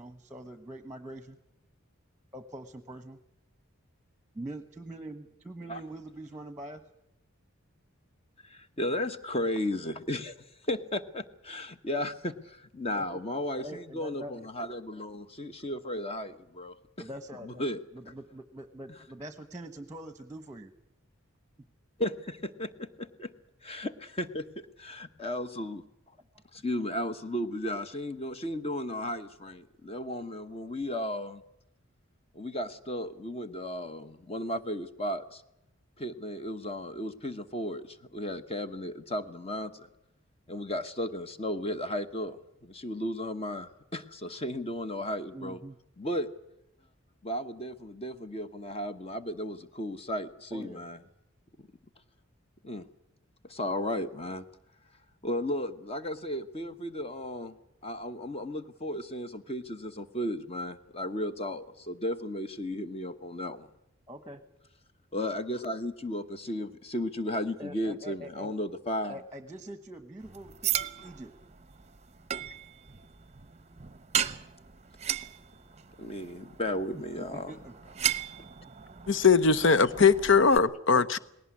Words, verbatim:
saw the Great Migration up close and personal. Mil two million, two million wildebeest running by us. Yeah, that's crazy. Yeah, nah, my wife, she's going up on a hot air balloon. She she afraid of heights, bro. But that's uh, but, but, but, but, but, but that's what tenants and toilets will do for you. Absolutely. Excuse me, absolutely, y'all. She ain't doing, she ain't doing no heights, Frank. That woman, when we uh, when we got stuck, we went to uh, one of my favorite spots, Pitland. It was on, uh, it was Pigeon Forge. We had a cabin at the top of the mountain, and we got stuck in the snow. We had to hike up, and she was losing her mind. So she ain't doing no heights, bro. Mm-hmm. But, but I would definitely, definitely get up on that high balloon. I bet that was a cool sight to see, oh, yeah. man. Mm, that's all right, man. Well, look, like I said, feel free to. Um, I, I'm, I'm looking forward to seeing some pictures and some footage, man. Like real talk. So definitely make sure you hit me up on that one. Okay. Well, I guess I hit you up and see if, see what you how you can I, get I, it to I, me. I, I don't know the file. I, I just sent you a beautiful picture of Egypt. I mean, bear with me, y'all. You said you sent a picture or or.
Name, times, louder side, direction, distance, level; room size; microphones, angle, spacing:
voice 1, 0.0-1.4 2.3-3.2 4.3-6.8 12.9-13.2 13.6-14.4 17.0-17.6 17.9-20.7 26.3-26.4 45.3-45.8 50.5-50.8 64.1-64.4 67.6-68.5 69.1-71.3 76.9-77.7 80.9-81.2, right 1 dB, 10° right, 1.1 m, -44 dB
voice 2, 8.4-10.3 10.6-16.7 17.4-17.8 22.0-23.3 23.6-25.8 26.5-31.4 32.3-35.4 36.0-39.9 40.5-45.6 46.0-46.3 47.2-51.0 51.6-51.7 52.6-52.9 53.4-54.4 55.2-57.6 57.8-63.7 65.1-69.2 72.5-72.6 76.0-77.5, left 1 dB, 25° left, 1.1 m, -34 dB
sound 1, 70.2-80.6, right 10 dB, 30° right, 0.8 m, -36 dB
voice 3, 79.1-81.2, left 5 dB, 60° left, 0.9 m, -21 dB
19.5 x 17.5 x 9.6 m
head